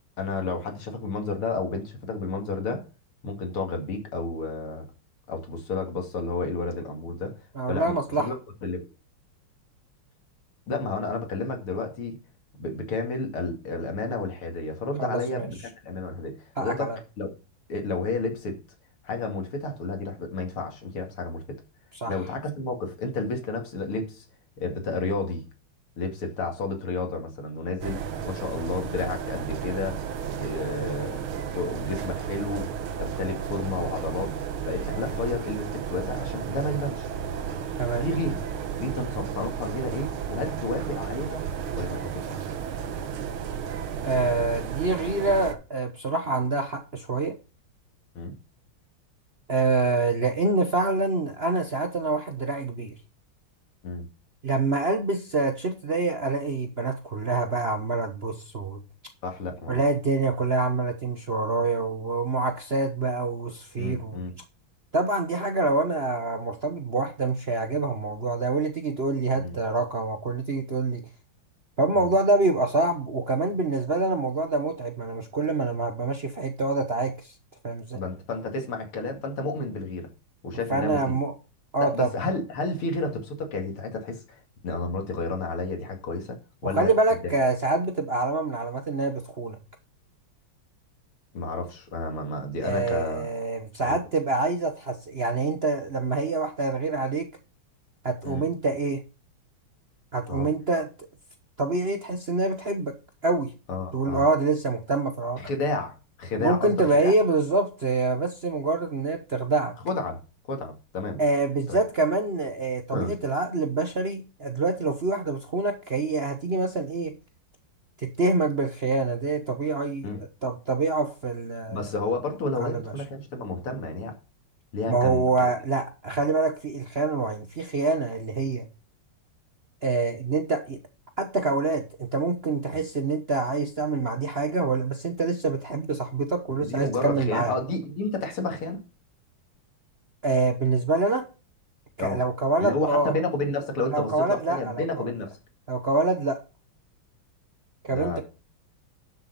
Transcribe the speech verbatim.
انا لو حد شافك بالمنظر ده او بنت شافتك بالمنظر ده ممكن تعجب بيك، او او تبص لك بصه اللي هو ايه الولد الامور ده. أعمل فلا لها مش مصلحة. هتظبط في اللي. لا، ما هو انا انا بكلمك دلوقتي ب- بكامل ال- الامانه والحياديه، فرد خلاص عليا بكامل ماشي. الامانه والحياديه. حقك حضرتك عليا. لو لو هي لبست حاجه ملفته هتقول لها دي لح- ما ينفعش انت لابسه حاجه ملفته. لو صح. اتعكس الموقف، انت لبست نفس لبس بتاع رياضي، لبس بتاع صاله رياضه مثلا ونازل، ما شاء الله دراعك قد كده، آه، جسمك حلو، تمتلك فورمه وعضلات، بقيت شكلك اتغير، البس لبس واسع عشان ده ما يبانش. دي تمام. غير، دي تصرفها غير ايه، وهل توافق عليها ولا ما توافقش؟ آه دي غيرة، آه بصراحة عندها حق شوية. مم. آه لأن فعلا أنا ساعات أنا واحد دراعي كبير، مم. لما ألبس آه، تيشيرت ضيق ألاقي البنات كلها بقى عمالة تبص و- احلى اه. وألاقي الدنيا كلها عمالة تمشي ورايا ومعاكسات بقى وصفير مم. و... مم. طبعا دي حاجة لو أنا مرتبط بواحدة مش هيعجبها الموضوع ده، واللي تيجي تقول لي هات مم. رقمك واللي تيجي تقول لي. مم. فالموضوع ده بيبقى صعب، وكمان بالنسبة لي أنا الموضوع ده متعب، ما أنا مش كل ما أنا هبقى ماشي في حتة وأقعد أتعاكس، أنت فاهم إزاي؟ فانت فانت تسمع الكلام، فانت مؤمن بالغيره وشايف انها فأنا مفيده. م... آه لا بس طبعا. هل هل في غيره تبسطك؟ يعني ساعتها تحس ان انا مراتي غيرانه عليا، دي حاجه كويسه وخلي ولا بالك تتضايق؟ آه، ساعات بتبقى علامة من علامات إن هي بتخونك. ما اعرفش انا، ما ما دي انا ك آه، ساعات تبقى عايزة تحس، يعني انت لما هي واحدة هتغير عليك هتقوم مم. انت ايه، هتقوم اه. انت ت- طبيعي تحس انها بتحبك قوي، اه. تقول اه اه. دي لسه مهتمة في العلاقة. خداع، خداع، ممكن قصدك تبقى هي خداع. بالظبط، هي بس مجرد ان هي بتخدعك. خدعه، خدعه، تمام. آه بالذات تمام. كمان آه طبيعة العقل البشري دلوقتي، لو في واحدة بتخونك هي هتيجي مثلا ايه، تتهمك بالخيانة، ده طبيعي. مم. طب طبيعة في بس هو برضه لو هي العقل بتخونك البشري. هي مش تبقى مهتمه، يعني هي ليها ما كان هو طبيعي. لا، خلي بالك في الخيانة نوعين، في خيانة اللي هي آه ان انت حتى كأولاد انت ممكن تحس ان انت عايز تعمل مع دي حاجة، ولا بس انت لسه بتحب صاحبتك ولسه دي عايز مجرد تكمل خيانه، اه، معاها. دي دي انت تحسبها خيانه. آه بالنسبة لنا ك... اه، لو اللي كولد هو حتى اه. بينك وبين نفسك، لو انت لو بصيت لها كولد في حاجه لا، لو بينك وبين كولد لا، نفسك. لو كولد لا. كبنت. لا.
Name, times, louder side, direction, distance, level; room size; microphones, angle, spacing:
voice 1, 0.2-2.9 3.2-4.9 5.3-7.4 7.7-8.4 8.6-8.8 10.7-12.2 12.6-15.6 15.8-17.3 17.7-18.6 19.0-21.6 22.1-24.3 24.6-25.5 26.0-30.0 30.3-31.2 31.5-32.7 33.0-34.4 34.7-37.1 38.0-38.4 38.8-41.5 41.7-42.4 48.1-48.3 53.8-54.0 59.2-59.8 63.8-64.3 69.4-69.6 71.9-72.1 77.9-80.1 80.4-81.2 81.8-87.3 91.3-93.3 93.8-94.0 98.2-98.5 100.3-100.5 103.7-104.2 105.4-107.1 109.8-110.2 110.5-111.2 111.7-111.8 112.9-113.1 120.0-120.2 121.7-124.2 124.7-125.5 136.6-138.8 142.0-142.2 142.6-145.4 147.9-148.2, left 3 dB, 85° left, 3.2 m, -31 dB
voice 2, 7.5-8.3 15.0-15.5 16.6-17.0 22.0-22.1 37.8-38.1 44.0-47.3 49.5-52.9 54.4-58.8 59.7-64.2 64.9-71.0 71.8-77.3 77.6-78.0 80.7-81.3 81.7-82.1 86.6-89.6 92.6-97.3 98.0-99.0 100.1-100.9 101.6-102.9 103.2-103.5 103.9-105.4 106.4-109.7 111.2-117.1 118.0-120.1 120.4-121.8 122.6-122.8 124.9-128.7 129.8-130.8 131.2-137.5 140.2-141.2 142.0-143.2 143.9-145.1 145.7-146.4 147.8-148.2, right 3 dB, 40° right, 1.0 m, -26 dB
sound 1, 27.8-45.6, right 8 dB, 75° right, 1.9 m, -33 dB
11.5 x 6.8 x 4.1 m
omnidirectional pair, 2.3 m